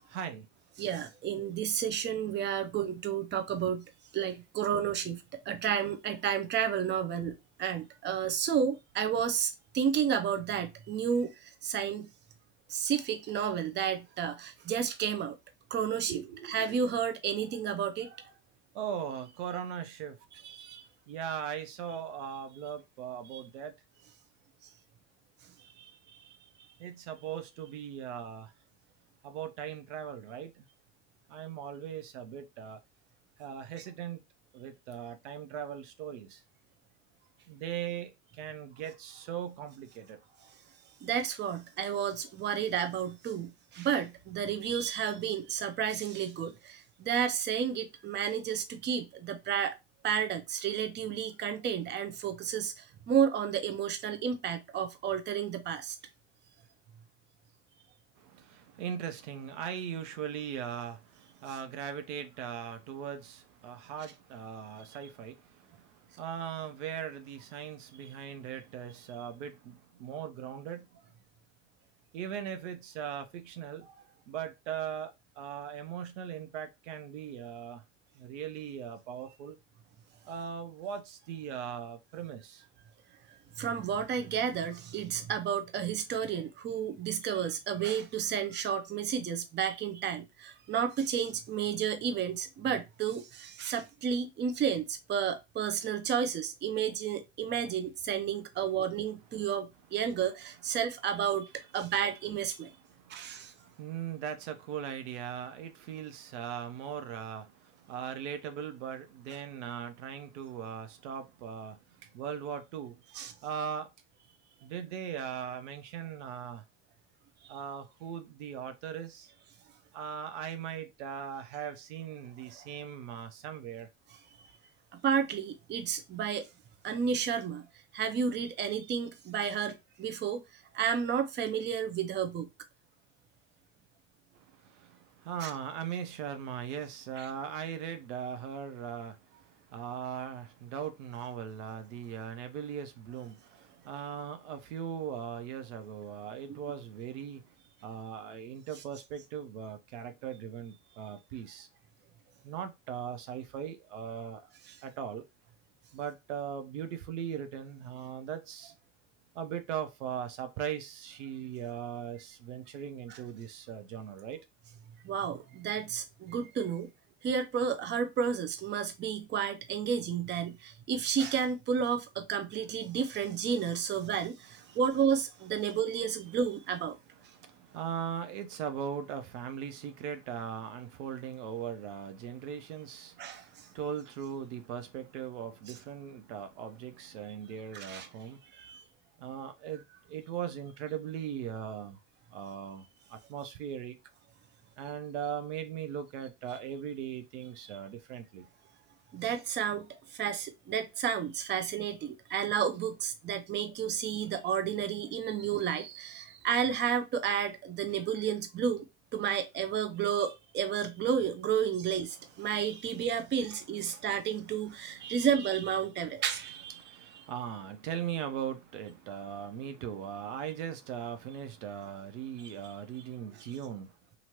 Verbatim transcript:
Hi. Yeah, in this session we are going to talk about like Chrono Shift, a time a time travel novel, and uh, so I was thinking about that new scientific novel that uh, just came out, Chrono Shift. Have you heard anything about it? Oh, Corona shift. Yeah, I saw a blurb uh, about that. It's supposed to be uh, about time travel, right? I'm always a bit uh, uh, hesitant with uh, time travel stories. They can get so complicated. That's what I was worried about too. But the reviews have been surprisingly good. They are saying it manages to keep the pra- paradox relatively contained and focuses more on the emotional impact of altering the past. Interesting. I usually uh, uh, gravitate uh, towards uh, hard uh, sci-fi, uh, where the science behind it is a bit more grounded, even if it's uh, fictional. But uh, uh, emotional impact can be uh, really uh, powerful. Uh, what's the uh, premise? From what I gathered, it's about a historian who discovers a way to send short messages back in time, not to change major events but to subtly influence per- personal choices. Imagine, imagine sending a warning to your younger self about a bad investment. Mm, that's a cool idea. It feels uh, more uh, uh, relatable, but then uh, trying to uh, stop uh, World War Two. Uh, did they uh, mention uh, uh, who the author is? Uh, I might uh, have seen the same uh, somewhere. Partly, it's by Anya Sharma. Have you read anything by her before? I am not familiar with her book. Ah, Amish Sharma. Yes, uh, I read uh, her uh, uh, Doubt novel, uh, The uh, Nebulous Bloom, uh, a few uh, years ago. Uh, it was very uh, interperspective, uh, character-driven uh, piece. Not uh, sci-fi uh, at all, but uh, beautifully written. Uh, that's a bit of uh, surprise she uh, is venturing into this uh, genre, right? Wow, that's good to know. Her, pro- her process must be quite engaging then. If she can pull off a completely different genre so well, what was the nebulous bloom about? Uh, it's about a family secret uh, unfolding over uh, generations, told through the perspective of different uh, objects uh, in their uh, home. Uh, it, it was incredibly uh, uh, atmospheric and uh, made me look at uh, everyday things uh, differently. That sound fasc- that sounds fascinating. I love books that make you see the ordinary in a new light. I'll have to add the nebulous bloom to my ever glow ever glow, growing list. My T B R pills is starting to resemble Mount Everest. Ah, tell me about it. Uh, me too. Uh, I just uh, finished uh, re uh, reading Dune.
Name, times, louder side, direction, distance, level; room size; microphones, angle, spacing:
voice 1, 0.1-0.5 16.1-16.8 18.7-20.2 21.1-23.7 26.8-28.5 29.2-30.6 31.3-32.8 33.4-34.2 34.5-36.4 37.5-40.2 58.2-70.9 72.1-73.9 74.3-77.8 78.1-79.6 80.3-82.6 102.9-113.9 114.6-116.6 117.5-119.3 119.9-123.9 134.3-147.6 147.8-151.7 152.4-154.5 154.8-155.2 155.9-158.7 159.3-164.4 174.7-174.8 177.3-188.4 189.2-189.8 190.1-192.0 192.3-194.0 194.8-198.5 213.9-214.1 215.0-215.2 216.8-223.9, right 9 dB, 70° right, 0.6 m, -39 dB
voice 2, 0.8-3.8 4.1-12.1 12.7-15.4 15.7-18.3 20.4-20.8 23.3-23.4 25.8-26.3 41.0-49.8 50.0-56.0 83.6-102.7 103.1-103.5 113.1-113.3 125.0-126.5 126.8-127.6 127.9-132.5 135.4-135.5 137.2-137.3 163.1-163.2 165.0-166.9 167.2-177.0 183.2-183.7 187.7-188.1 188.5-188.8 199.1-208.8 209.1-216.8, right 8 dB, 30° right, 0.6 m, -31 dB
2.8 x 2.6 x 2.9 m
hypercardioid pair, 75°, 38 cm